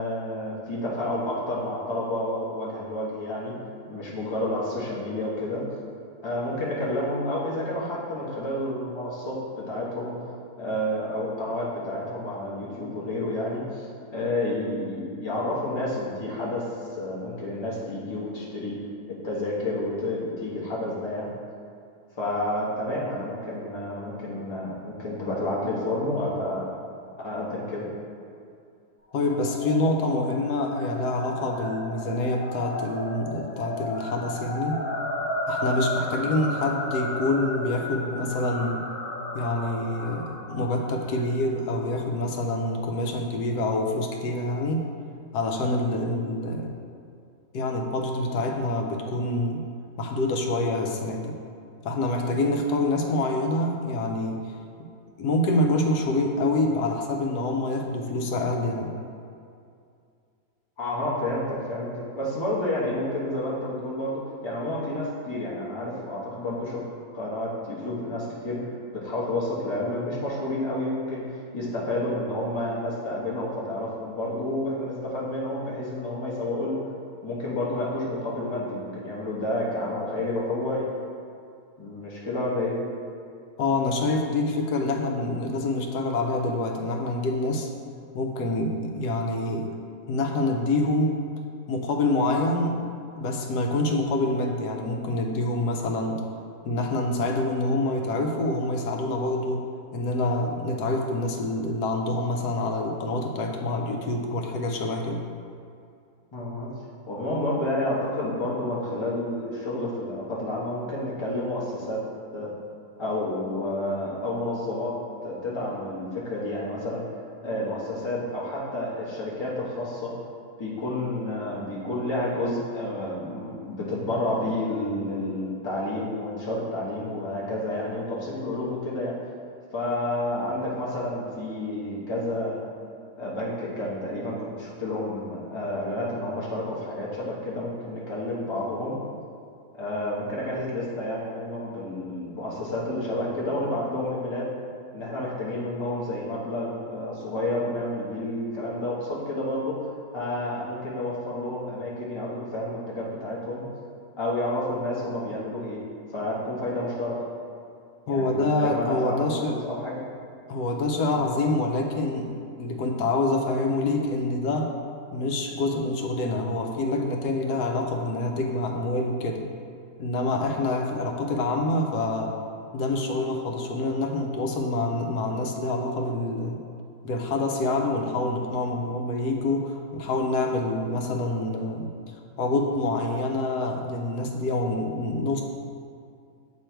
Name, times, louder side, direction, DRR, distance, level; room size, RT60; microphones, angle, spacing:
voice 1, 0.0-3.5 3.9-5.7 6.2-16.7 17.0-18.8 19.1-21.3 22.2-26.7 27.2-27.9 36.2-36.4 60.8-66.8 67.1-71.2 71.5-76.8 77.2-80.9 81.8-82.8 106.3-106.7 107.0-112.0 112.3-112.5 113.0-117.0 117.4-120.2 120.6-129.2 129.7-132.6 133.2-139.0 139.7-144.5 144.9-149.9 150.1-153.6 154.2-155.8 156.1-157.2 158.1-160.0 161.1-161.4, left 1 dB, 20° left, -5 dB, 0.8 m, -30 dB
voice 2, 29.1-34.8 35.5-38.9 39.3-44.9 45.3-46.7 47.5-49.6 50.0-51.4 51.8-54.4 55.2-58.9 83.6-87.7 88.1-89.8 90.1-91.2 91.7-92.8 93.1-96.2 96.6-105.2 158.1-159.6 160.5-164.7 165.1-169.5 170.0-172.4 172.7-176.6 177.0-181.9 182.4-185.4, left 2 dB, 85° left, 2 dB, 1.2 m, -26 dB
sound 1, 29.1-41.5, left 1 dB, 60° left, 1.6 m, -34 dB
7.7 x 3.0 x 4.4 m, 2.4 s
omnidirectional pair, 1.7 m